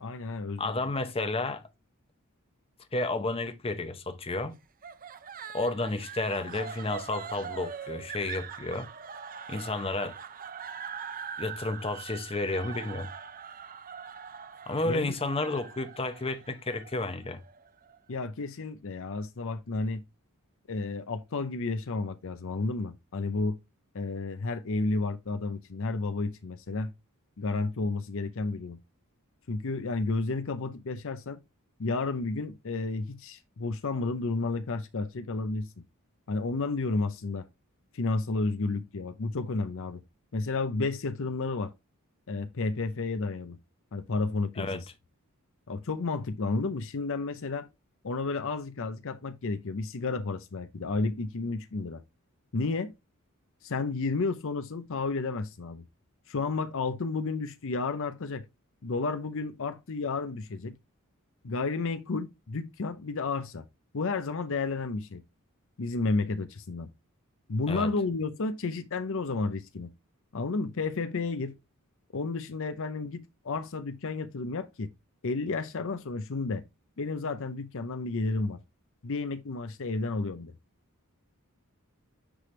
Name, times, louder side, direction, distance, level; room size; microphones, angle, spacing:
voice 1, 0.0-0.7 14.9-15.5 18.1-20.0 20.7-23.6 23.9-26.9 27.4-28.8 29.5-31.4 31.8-35.7 36.3-37.5 37.9-40.0 40.3-41.7 42.3-43.6 43.9-44.9 45.7-47.7 48.0-52.0 52.5-52.9 53.6-55.8 56.3-58.5 58.8-60.8 61.4-63.7 63.9-65.2 65.8-66.9 67.5-69.9 70.3-71.6 72.1-74.9 75.2-76.6 77.0-78.6 79.0-80.5, left 3 dB, 65° left, 0.6 m, -31 dB
voice 2, 0.6-1.6 2.9-4.6 5.5-8.9 9.5-10.2 11.4-13.1 14.7-17.4 44.6-44.8 67.7-67.9, left 2 dB, 25° left, 0.8 m, -31 dB
sound 1, 4.8-18.0, right 7 dB, 40° right, 0.6 m, -42 dB
9.8 x 3.4 x 3.1 m
head